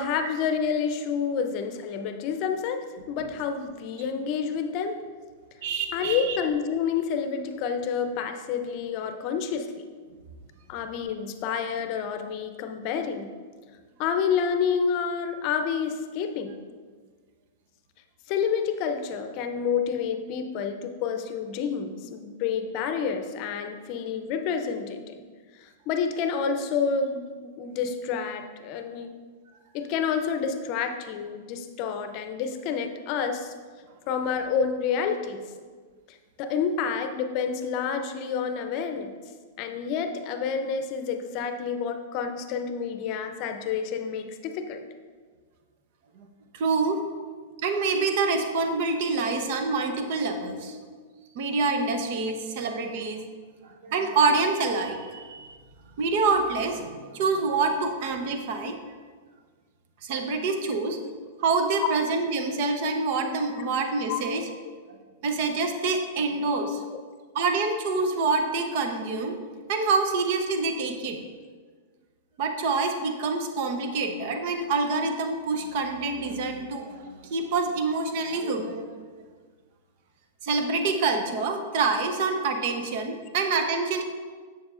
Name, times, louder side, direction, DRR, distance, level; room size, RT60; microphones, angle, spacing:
voice 1, 0.0-5.0 5.9-9.9 10.7-13.3 14.0-16.5 18.3-25.2 25.6-29.1 29.7-33.5 34.1-35.4 36.1-39.1 39.6-44.8 64.1-64.2 66.9-67.0, left 6 dB, 45° left, 8 dB, 0.6 m, -29 dB
voice 2, 5.6-6.4 46.2-46.3 46.5-47.0 47.6-50.8 51.3-53.2 53.6-55.6 56.0-58.8 60.0-64.5 65.2-66.8 67.3-69.4 69.7-71.2 72.4-79.2 80.4-84.0, right 4 dB, 55° right, 5 dB, 0.9 m, -26 dB
7.1 x 6.9 x 2.6 m, 1.5 s
hypercardioid pair, 120°, 0 cm